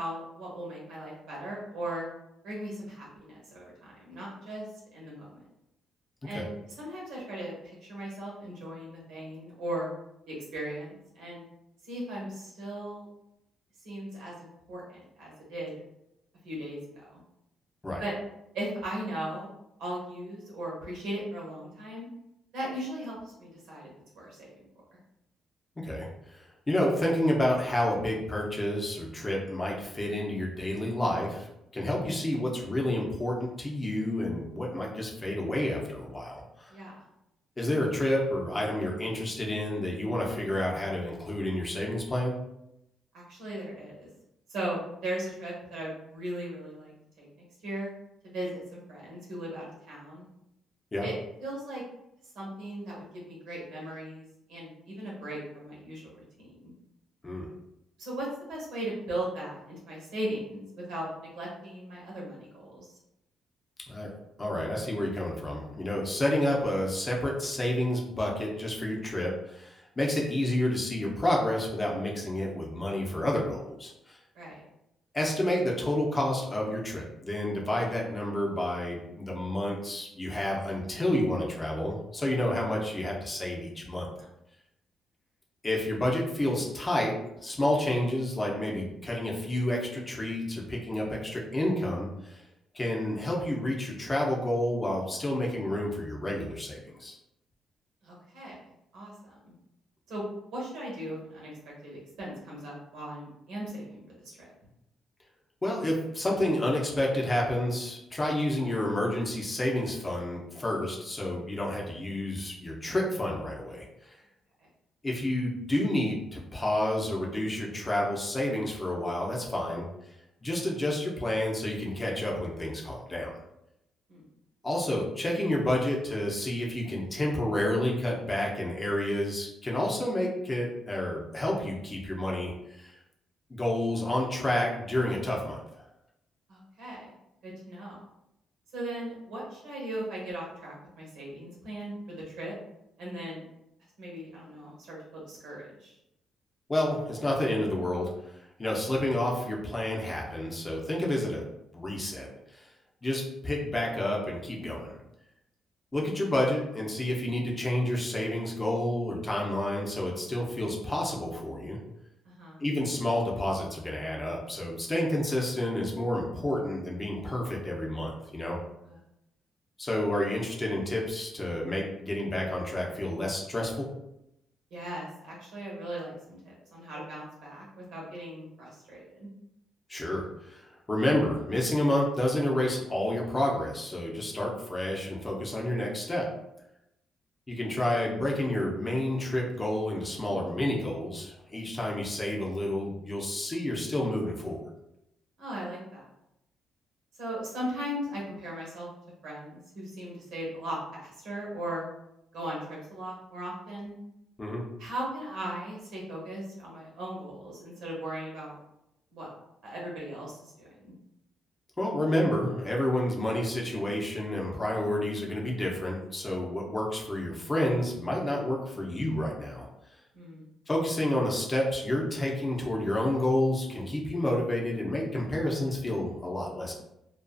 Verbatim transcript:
about what will make my life better or bring me some happiness over time, not just in the moment. Okay. And sometimes I try to picture myself enjoying the pain or the experience and see if I'm still seems as important as it did a few days ago. Right. But if I know I'll use or appreciate it for a long time, that usually helps me decide if it's worth saving for. Okay. You know, thinking about how a big purchase or trip might fit into your daily life can help you see what's really important to you and what might just fade away after a while. Yeah. Is there a trip or item you're interested in that you want to figure out how to include in your savings plan? Actually, there is. So there's a trip that I'd really, really like to take next year to visit some friends who live out of town. Yeah. It feels like something that would give me great memories and even a break from my usual routine. Mm. So, what's the best way to build that into my savings without neglecting my other money goals? I, all right. I see where you're coming from. You know, setting up a separate savings bucket just for your trip makes it easier to see your progress without mixing it with money for other goals. Right. Estimate the total cost of your trip, then divide that number by the months you have until you want to travel so you know how much you have to save each month. If your budget feels tight, small changes like maybe cutting a few extra treats or picking up extra income can help you reach your travel goal while still making room for your regular savings. Okay. Awesome. So, what should I do if an unexpected expense comes up while I'm am saving for this trip? Well, if something unexpected happens, try using your emergency savings fund first so you don't have to use your trip fund right away. Okay. If you do need to pause or reduce your travel savings for a while, that's fine. Just adjust your plan so you can catch up when things calm down. Hmm. Also, checking your budget to see if you can temporarily cut back in areas can also make it or help you keep your money goals on track during a tough month. Okay. Good to know. So then what should I do if I get off track with my savings plan for the trip and then s- maybe, I don't know, start to feel discouraged? Well, it's not the end of the world. You know, slipping off your plan happens, so think of it as a reset. Just pick back up and keep going. Look at your budget and see if you need to change your savings goal or timeline so it still feels possible for you. Uh-huh. Even small deposits are going to add up, so staying consistent is more important than being perfect every month, you know? Uh, So, are you interested in tips to make getting back on track feel less stressful? yes, actually I'd really like some tips on how to bounce back without getting frustrated. Sure. Remember, missing a month doesn't erase all your progress, so just start fresh and focus on your next step. You can try breaking your main trip goal into smaller mini goals. Each time you save a little, you'll see you're still moving forward. Oh, I like that. So sometimes I compare myself to friends who seem to save a lot faster or go on trips a lot more often. Mhm. How can I stay focused on my own goals instead of worrying about what everybody else is doing? Well, remember, everyone's money situation and priorities are going to be different, so what works for your friends might not work for you right now. Hmm. Focusing on the steps you're taking toward your own goals can keep you motivated and make comparisons feel a lot less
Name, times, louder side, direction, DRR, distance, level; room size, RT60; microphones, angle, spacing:
voice 1, 0.0-2.1 2.4-4.7 4.9-5.4 6.3-9.9 10.3-11.4 11.9-13.1 13.8-15.7 16.4-17.2 18.0-18.1 18.5-19.5 19.8-22.1 22.5-23.9 24.1-24.8 36.7-36.9 43.1-44.1 44.5-47.3 47.6-47.9 48.2-50.3 51.0-51.1 51.4-51.8 52.3-56.7 58.0-62.9 74.3-74.6 84.2-84.3 98.0-99.5 100.1-104.5 124.1-124.2 136.5-137.1 137.4-138.0 138.7-142.5 143.0-143.4 144.0-146.0 151.0-151.1 162.2-162.6 168.8-169.0 174.7-179.3 195.4-196.0 197.2-198.9 199.2-201.8 202.3-203.9 204.8-208.6 209.1-209.3 209.6-210.9 220.1-220.4, right 1 dB, 85° right, -3 dB, 1.0 m, -38 dB
voice 2, 25.8-31.5 31.7-36.7 37.6-42.4 50.9-51.1 57.2-57.5 63.9-64.1 64.4-74.2 75.1-84.1 85.6-87.1 87.4-92.4 92.7-97.2 105.6-114.1 115.0-119.9 120.4-123.3 124.6-132.5 132.8-132.9 133.5-135.6 146.7-148.1 148.6-151.4 151.7-152.3 152.5-152.7 153.0-154.9 155.9-161.8 162.6-168.6 169.8-173.9 179.9-186.3 187.5-194.7 204.4-204.6 211.8-219.7 220.7-226.7, left 1 dB, 25° left, -2 dB, 0.6 m, -30 dB
2.5 x 2.4 x 2.3 m, 0.84 s
cardioid pair, 90°, 0 cm